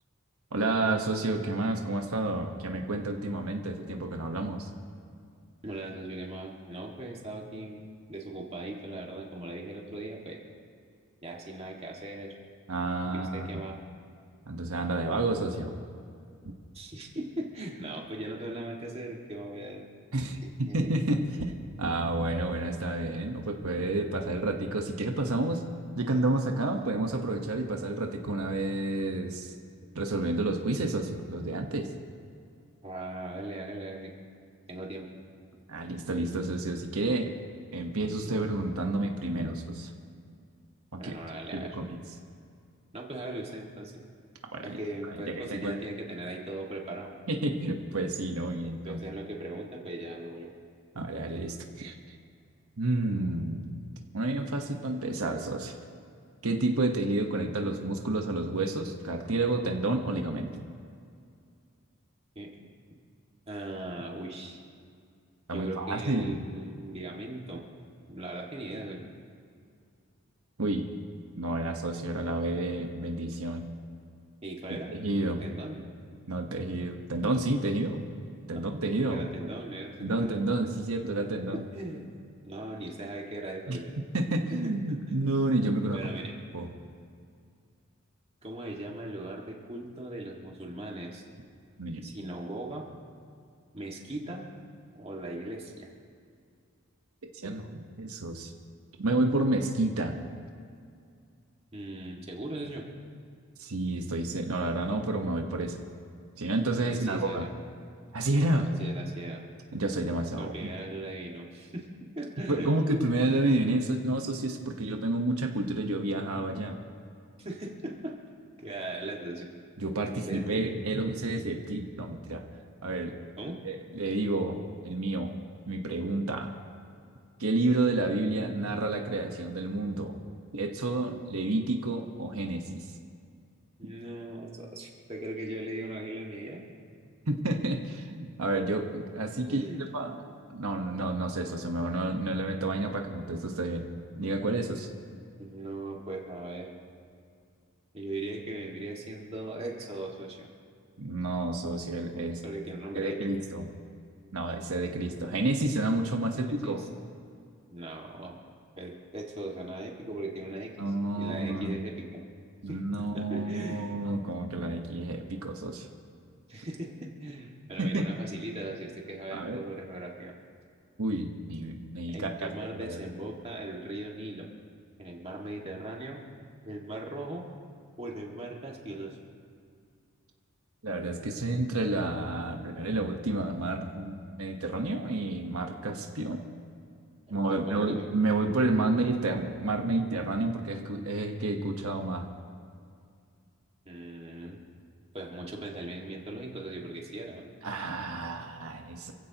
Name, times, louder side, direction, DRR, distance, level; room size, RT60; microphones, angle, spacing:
voice 1, 0.5-4.7 12.7-13.6 14.5-15.8 16.4-16.5 20.1-25.6 25.9-29.5 29.9-31.9 35.7-37.3 37.7-39.9 40.9-41.1 41.5-42.0 44.5-44.8 45.1-45.8 47.3-49.0 50.9-52.1 52.8-53.7 54.1-55.8 56.4-60.5 65.5-66.4 70.6-70.9 71.4-73.7 74.7-75.4 76.3-78.0 78.5-79.2 80.0-81.6 83.7-83.8 84.1-86.0 86.5-86.7 91.8-92.1 97.4-98.5 99.0-100.2 103.6-105.8 106.4-107.5 108.1-108.7 109.7-110.5 112.5-116.8 119.8-122.4 122.8-123.2 123.6-125.3 125.7-126.6 127.4-130.2 130.5-132.8 137.3-139.6 139.9-140.2 140.5-143.8 144.1-144.9 151.0-152.4 152.9-153.7 154.3-156.8 160.8-161.8 162.6-165.9 167.8-168.1 169.3-169.6 171.0-173.0 180.8-186.4 187.3-192.3 197.6-199.1, right 2 dB, 85° right, 3 dB, 1.3 m, -30 dB
voice 2, 5.6-10.4 11.2-12.3 13.1-13.8 16.7-19.9 20.4-20.8 32.8-34.1 34.7-35.1 41.0-41.8 42.9-43.9 44.6-47.1 48.8-50.5 62.4-62.6 63.5-64.6 65.5-67.6 68.1-69.1 74.4-75.0 75.4-75.8 79.1-80.4 81.5-82.1 82.4-83.9 84.5-84.8 85.1-85.2 85.9-86.3 88.4-91.2 92.0-92.9 93.7-94.5 95.0-95.9 101.7-102.8 106.8-107.5 108.5-109.4 110.4-111.9 112.2-112.7 117.4-118.2 118.6-119.5 120.1-120.6 123.4-123.6 133.8-136.6 139.5-139.9 145.4-146.7 147.9-150.5 152.4-153.3 156.3-156.9 157.7-158.4 158.8-162.2 162.7-163.9 166.5-170.3 172.1-174.5 175.0-176.3 176.6-177.4 178.0-179.2 187.3-188.1 193.9-194.6 195.1-197.5, right 1 dB, 25° right, -1 dB, 1.9 m, -39 dB
27.0 x 16.0 x 3.0 m, 2.3 s
head